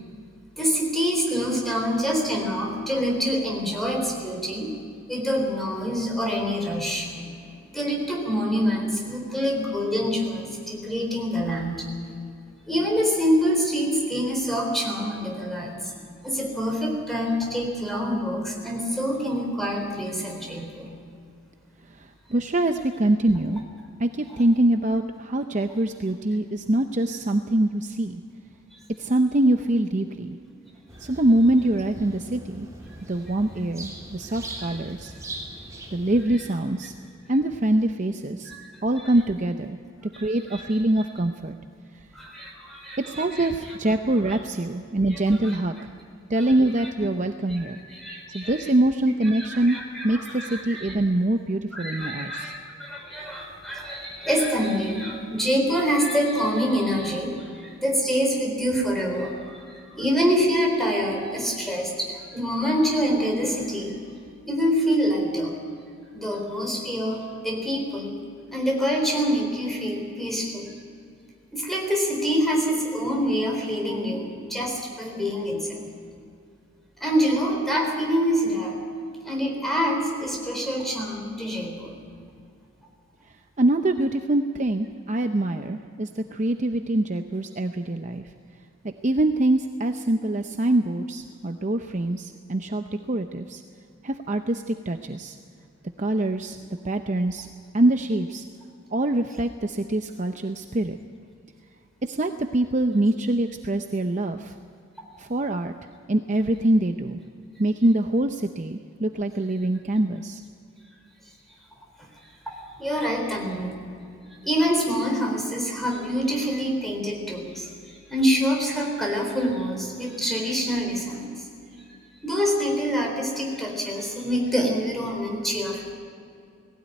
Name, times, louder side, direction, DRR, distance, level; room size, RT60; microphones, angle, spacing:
voice 1, 0.6-4.7 5.1-7.1 7.7-11.9 12.7-15.9 16.2-20.9 34.6-34.7 38.5-38.7 40.1-40.7 42.1-43.5 44.3-44.4 47.5-48.6 49.3-50.9 51.7-64.0 64.5-65.5 66.1-68.2 68.5-70.7 71.5-75.9 77.0-78.8 79.2-81.9 112.8-113.7 114.4-121.3 122.2-125.9, equal, ahead, -1 dB, 4.0 m, -26 dB
voice 2, 21.9-23.6 24.0-28.2 29.0-30.4 31.0-32.7 33.1-35.1 35.9-37.0 37.3-38.5 38.8-39.8 40.2-41.6 43.0-45.9 46.3-47.8 48.3-49.8 50.0-52.5 83.6-88.3 88.8-93.6 94.0-95.4 96.0-96.6 96.8-97.5 97.7-98.4 98.9-101.0 102.0-104.5 105.2-105.7 106.1-107.2 107.6-110.4, right 1 dB, 35° right, 6 dB, 0.6 m, -24 dB
sound 1, 30.9-36.2, right 1 dB, 15° right, 3.3 m, -41 dB
19.0 x 16.5 x 9.2 m, 2.4 s
head